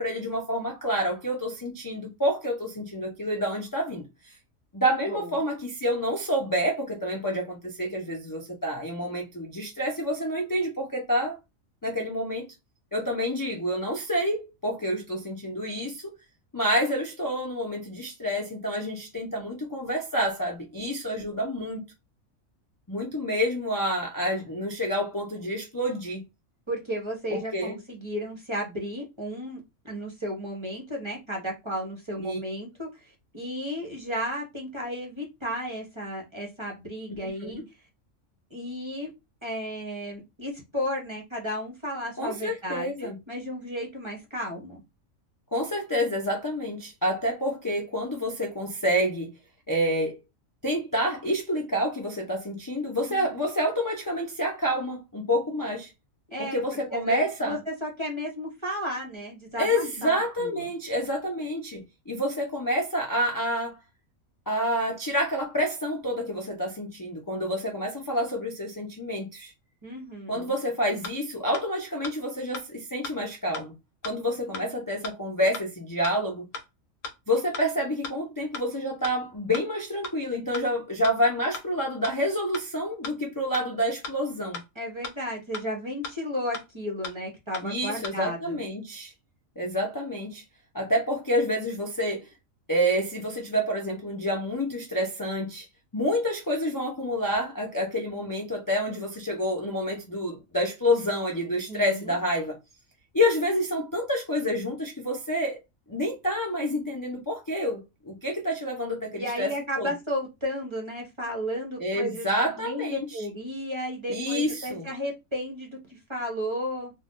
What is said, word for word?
para ele de uma forma clara o que eu estou sentindo, por que eu estou sentindo aquilo e da onde está vindo. Da mesma Hum. forma que se eu não souber, porque também pode acontecer que às vezes você está em um momento de estresse e você não entende por que está naquele momento, eu também digo, eu não sei porque eu estou sentindo isso, mas eu estou num momento de estresse, então a gente tenta muito conversar, sabe? E isso ajuda muito, muito mesmo a, a não chegar ao ponto de explodir. Porque vocês já Porque conseguiram se abrir um no seu momento, né? Cada qual no seu e momento, e já tentar evitar essa, essa briga aí Uhum. e é, expor, né? Cada um falar a Com sua verdade, certeza. mas de um jeito mais calmo. Com certeza, exatamente. Até porque quando você consegue, eh, tentar explicar o que você está sentindo, você você automaticamente se acalma um pouco mais, porque É, você porque às vezes começa você só quer mesmo falar, né? Desabafar aquilo. exatamente, exatamente. E você começa a a a tirar aquela pressão toda que você está sentindo, quando você começa a falar sobre os seus sentimentos. Quando Uhum. você faz isso, automaticamente você já se sente mais calmo. Quando você começa a ter essa conversa, esse diálogo, você percebe que com o tempo você já está bem mais tranquilo, então já já vai mais para o lado da resolução do que para o lado da explosão. É verdade, você já ventilou aquilo, né, que estava Isso, guardado. exatamente. Exatamente. Até porque às vezes você, eh, se você tiver, por exemplo, um dia muito estressante, muitas coisas vão acumular aque aquele momento até onde você chegou no momento do da explosão ali, do estresse, da Uhum. raiva. E às vezes são tantas coisas juntas que você nem tá mais entendendo por quê, o o que que tá te levando até aquele E aí estresse acaba todo. soltando, né, falando coisas que nem Exatamente. deveria e depois até se Isso. arrepende do que falou.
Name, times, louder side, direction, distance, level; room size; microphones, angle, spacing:
voice 1, 0.0-4.3 4.7-11.4 11.8-12.5 12.9-16.1 16.5-21.8 22.9-26.2 27.3-27.8 32.2-32.4 37.2-37.5 42.2-43.2 45.5-49.3 49.7-50.2 50.6-55.9 56.4-57.6 59.6-63.8 64.5-69.5 70.3-73.7 74.0-76.4 77.3-84.6 87.6-89.1 89.6-90.4 90.7-92.3 92.7-95.7 95.9-102.6 103.1-105.6 105.9-109.9 111.8-113.1 114.1-114.9, equal, 30° left, 0.3 m, -28 dB
voice 2, 26.7-29.6 29.8-33.0 33.3-37.6 38.5-39.1 39.4-44.8 53.0-53.5 56.3-56.6 56.9-60.7 69.8-70.6 84.8-88.6 101.7-102.1 109.1-112.3 112.6-116.9, equal, 25° right, 0.7 m, -33 dB
sound 1, 71.0-71.1 71.5-71.6 72.0-72.1 72.5-72.6 73.0-73.1 73.5-73.6 74.0-74.1 74.5-74.6 75.0-75.1 75.5-75.6 76.0-76.1 76.5-76.6 77.0-77.1 77.5-77.6 78.0-78.1 78.5-78.6 79.0-79.1 79.5-79.6 80.0-80.1 80.5-80.6 81.0-81.1 81.5-81.6 82.0-82.1 82.5-82.6 83.0-83.1 83.5-83.6 84.0-84.1 84.5-84.6 85.0-85.1 85.5-85.6 86.0-86.1 86.5-86.6 87.0-87.1 87.5-87.6 88.0-88.1, left 3 dB, 75° left, 1.0 m, -36 dB
2.5 x 2.2 x 3.5 m
omnidirectional pair, 1.4 m